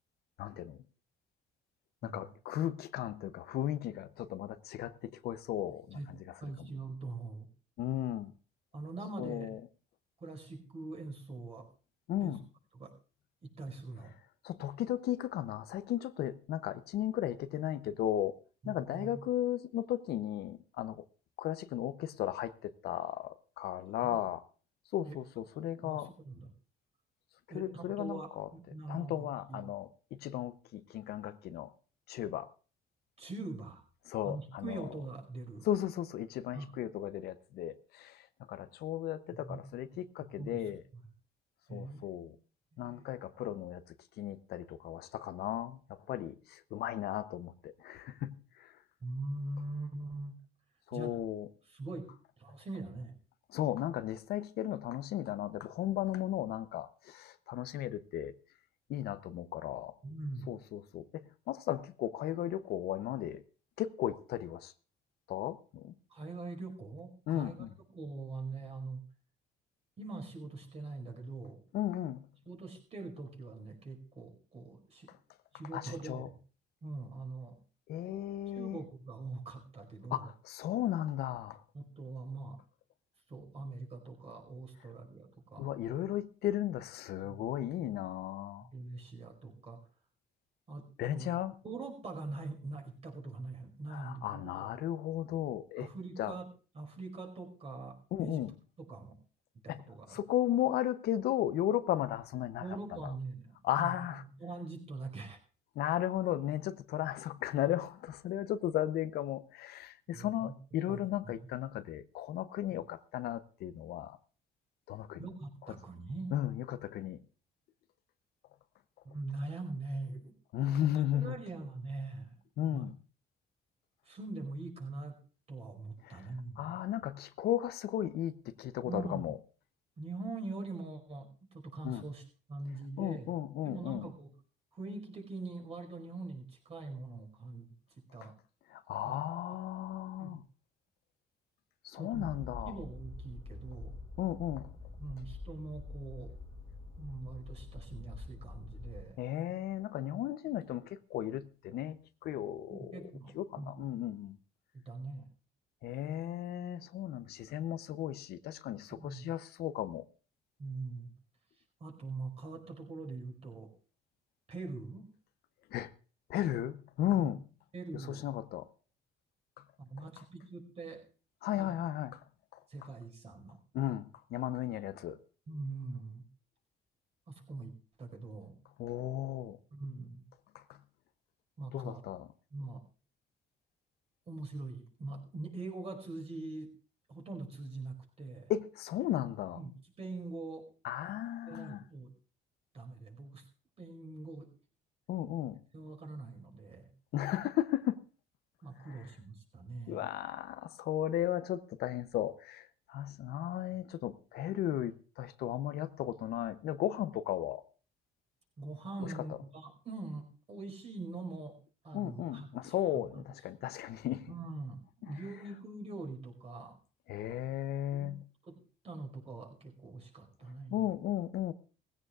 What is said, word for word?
なんていうの、なんか空気感というか雰囲気がちょっとまた違って聞こえそうな感じがするかも。違うと思う。うん。あの生でクラシック演奏は、うん、演奏とか行ったりするの？そう、時々行くかな。最近ちょっとなんかいちねんくらい行けてないけど、なんか大学の時にあのクラシックのオーケストラ入ってたから、そうそうそう、それが、それ、それがなんかあって、担当はあの一番大きい金管楽器のチューバ。チューバ。そう、低い音が出る。そうそうそうそう、一番低い音が出るやつで、だからちょうどやってたから、それきっかけで、そうそう、何回かプロのやつ聞きに行ったりとかはしたかな。やっぱりうまいなと思って。うーん。そう。すごい楽しみだね。そう、なんか実際聴けるの楽しみだなって、本場のものをなんか楽しめるっていいなと思うから、うん、そうそうそう。え、マサさん結構海外旅行は今まで結構行ったりはしたの？海外旅行、うん、海外旅行はね、あの、今は仕事してないんだけど、うんうん、仕事してる時はね、結構こうし仕事で、うん、あの、えー、中国が多かったけど、あ、そうなんだ。あとはまあ、そう、アメリカとかオーストラリアとか、うわ、いろいろ行ってるんだ。すごいいいな。ベネシアとか、あベネチアヨーロッパがない、な、行ったことがない、ないんだあ、けど、なるほど。アえ、フリじゃあ、カ、アフリカとかうんエジプうん。トとかも行ったことがあそる。こもあるけど、ヨーロッパまだそんなになヨーかロっッたパはな。ね、ああの、トランジットだけ。なるほどね。ちょっとトラン、そっか、なるほど。それはちょっと残念かも。で、その、いろいろなんか行った中で、この国良かったなっていうのは、どの国？よかった国、うん、良かった国。悩むね。オーストラリアはね、うまあ、ん。住んでもいいかなとは思ったね。ああ、なんか気候がすごいいいって聞いたことあるかうんも。日本よりもちょっと乾うん。燥した感じうんうで、んでもなんうんうん。かこう、雰囲気的に割と日本に近いものを感じた。ああ、ちょそっうとなんだ。規模が大きいけど、うんうん。うん、人もこう、うん、割と親しみやすい感じで、ええなんか日本人の人も結構いるってね、聞くよ。結聞構、くかな。うんうんうん。うん、いたね。ええそうなんだ。自然もすごいし、確かに過ごしやすそうかも。うん、あと、まあ、変わったところで言うと、ペルーペルーうん。ペル予想しなかー、った。あのマチュピチュってはいはいある、はいはい。世界遺産の。うん。山の上にあるやつ。うん、あそこも行ったけど、おおうん、まー、どうだった？た、まあ、面白い。まあ、に英語が通じ、ほとんど通じなくて、え、そうなんだ。うん、スペイン語でないあとダメで、僕、スペイン語あ、うんうん。全然わからないので、まあ、苦労しましたうね。わー、それはちょっと大変そう。確かない。ちょっとペルー行った人あんまり会ったことない。で、ご飯とかはご美味しかっ飯た？は、うん、美味しいのもあうんるうん。まあ、し、そう、確かに確かに。うん、牛肉料理とか、へえ。作ったのとかは結構美味しかったね。うんうんうん。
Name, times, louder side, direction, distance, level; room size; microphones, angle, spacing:
voice 1, 0.4-0.8 2.0-4.9 5.2-6.0 7.8-8.3 9.2-9.6 12.1-12.4 14.4-18.3 18.7-21.0 21.4-24.4 24.9-26.1 27.5-28.5 28.9-29.9 30.2-31.7 32.1-32.5 34.1-34.8 35.6-38.1 38.5-40.8 41.7-42.3 42.8-43.8 44.2-45.8 46.1-48.4 50.9-51.5 53.5-58.3 58.9-59.9 60.5-61.0 61.5-63.4 63.8-64.7 65.3-65.9 67.3-67.7 71.7-72.2 75.7-76.3 77.9-78.8 80.1-81.6 85.6-88.6 91.0-91.5 93.9-95.9 96.2-96.3 98.1-98.5 99.7-99.8 100.1-102.6 103.6-104.2 105.8-114.2 114.9-115.2 116.3-117.2 120.5-121.4 122.6-123.0 126.1-126.2 126.6-128.3 128.6-129.3 131.8-132.0 133.0-134.1 138.7-140.4 141.8-142.7 144.2-144.7 149.2-152.0 152.2-152.9 153.4-154.4 155.8-160.0 165.7-165.9 166.3-167.4 168.1-168.6 171.4-172.2 173.7-174.1 174.3-175.2 178.8-179.6 180.5-180.6 181.7-182.3 188.5-189.6 190.8-191.8 195.1-195.6 197.1-198.0 199.9-207.6 211.9-214.3 217.1-218.2 220.7-221.5, left 12 dB, 70° left, 0.7 m, -35 dB
voice 2, 2.0-2.3 5.9-6.1 6.4-7.5 8.7-9.5 10.2-11.7 12.2-12.4 12.7-12.9 13.4-14.1 18.6-19.2 24.0-24.3 25.0-25.2 25.8-26.5 27.5-29.6 33.2-33.8 34.2-35.6 36.5-36.7 39.3-39.7 40.4-41.0 41.7-42.3 42.7-43.1 49.0-50.3 50.9-51.2 51.6-52.1 52.4-53.1 60.0-60.6 66.1-69.0 70.0-71.6 72.5-75.1 75.5-76.4 76.8-77.6 78.5-80.3 81.7-82.6 83.3-85.7 87.2-87.4 88.6-89.8 90.7-91.3 91.6-94.7 95.8-98.4 98.8-99.2 99.6-100.2 102.6-105.4 110.1-110.5 110.9-111.5 115.2-116.3 119.0-120.3 120.7-122.4 122.7-122.9 124.0-125.2 125.5-126.8 128.8-129.2 130.0-133.3 133.6-134.3 134.7-138.3 139.0-139.2 140.2-140.4 141.9-142.3 142.7-144.0 145.0-146.3 147.0-149.2 152.7-153.7 154.7-155.3 158.9-159.3 160.6-161.1 161.8-163.7 164.5-165.1 167.1-167.3 167.7-168.2 169.8-171.0 171.6-171.8 172.7-173.6 175.5-176.2 177.3-178.6 179.7-180.2 181.6-182.0 182.5-182.8 184.3-186.7 187.1-188.5 189.5-190.7 191.5-192.1 192.7-193.5 193.8-194.5 195.7-196.9 198.6-200.1 208.6-211.6 211.8-213.2 214.3-216.8 217.9-218.2 218.4-218.6 218.8-220.9, right 3 dB, 35° right, 4.9 m, -43 dB
sound 1, 142.1-149.0, left 3 dB, 30° left, 2.2 m, -46 dB
19.0 x 16.0 x 2.4 m
cardioid pair, 110°, 17 cm